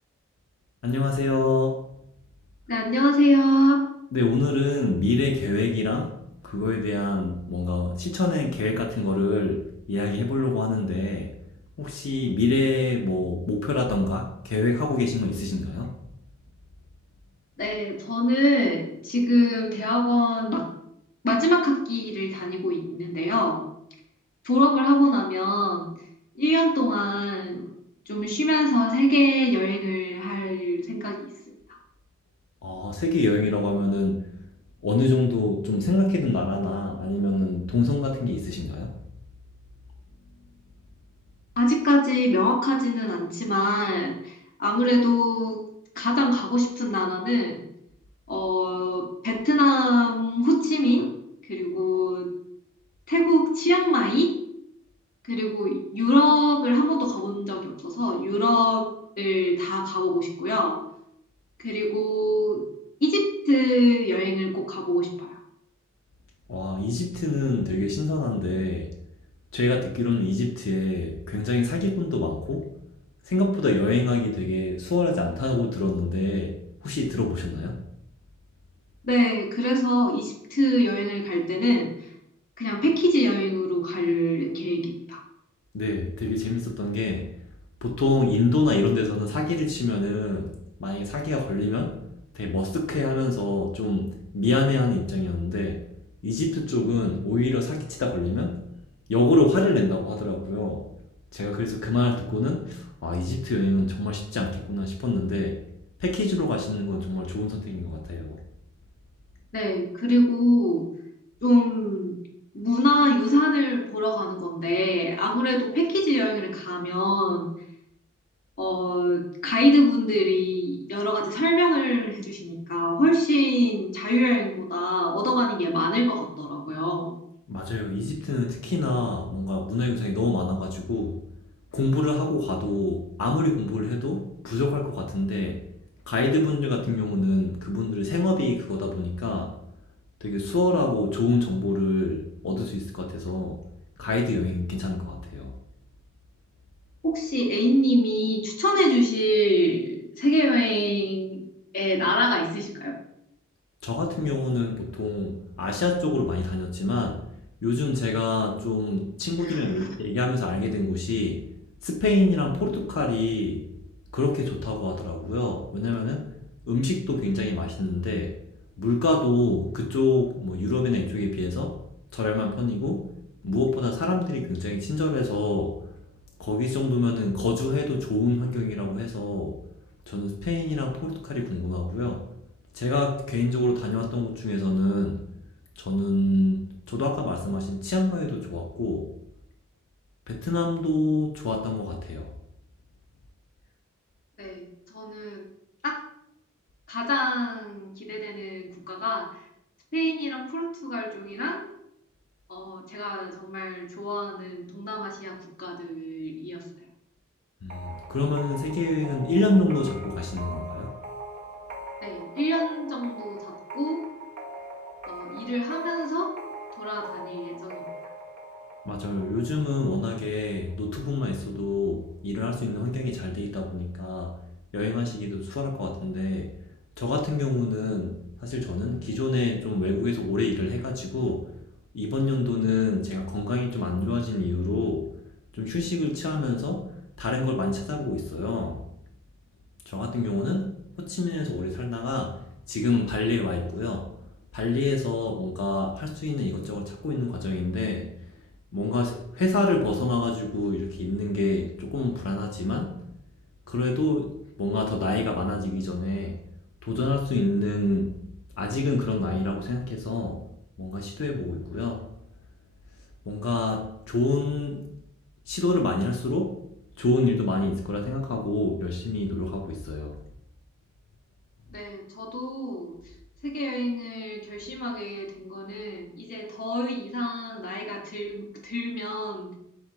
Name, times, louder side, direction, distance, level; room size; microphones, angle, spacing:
voice 1, 0.8-1.9 4.1-6.2 6.4-11.3 11.8-16.0 32.6-34.2 34.8-38.9 66.5-68.9 69.5-72.8 73.3-77.8 85.7-87.3 87.8-92.1 92.3-95.9 96.2-98.6 99.1-100.9 101.3-105.6 106.0-108.4 127.5-131.2 131.7-135.6 136.1-139.6 140.2-143.6 144.0-145.6 153.8-157.3 157.6-161.5 161.8-163.7 164.1-166.3 166.7-168.4 168.8-171.8 172.1-173.2 173.4-175.8 176.4-179.7 180.1-182.3 182.7-185.2 185.8-189.1 190.3-192.3 207.6-210.9 218.9-224.4 224.7-226.5 227.0-231.5 231.9-235.1 235.5-238.9 239.9-244.1 244.5-248.1 248.7-253.0 253.7-256.4 256.8-258.2 258.6-260.4 260.8-262.1 263.3-265.0 265.5-266.6 267.0-270.2, left 3 dB, 85° left, 0.4 m, -26 dB
voice 2, 2.7-3.9 17.6-20.7 21.2-23.6 24.4-25.9 26.3-27.7 28.1-31.8 41.6-45.7 46.0-47.6 48.3-51.1 51.4-52.3 53.1-54.4 55.2-58.9 59.2-60.8 61.6-62.6 63.0-65.4 79.0-82.1 82.6-85.2 109.5-110.9 111.4-112.2 112.5-117.5 118.6-127.1 147.0-151.5 151.7-153.0 159.4-159.9 194.4-195.5 195.8-196.0 196.9-199.3 199.9-201.7 202.5-206.6 212.0-214.0 215.1-216.3 216.8-217.9 271.7-272.9 273.4-279.6, left 1 dB, 45° left, 0.7 m, -24 dB
sound 1, 207.7-221.2, right 1 dB, 40° right, 0.5 m, -41 dB
3.6 x 2.3 x 4.5 m
head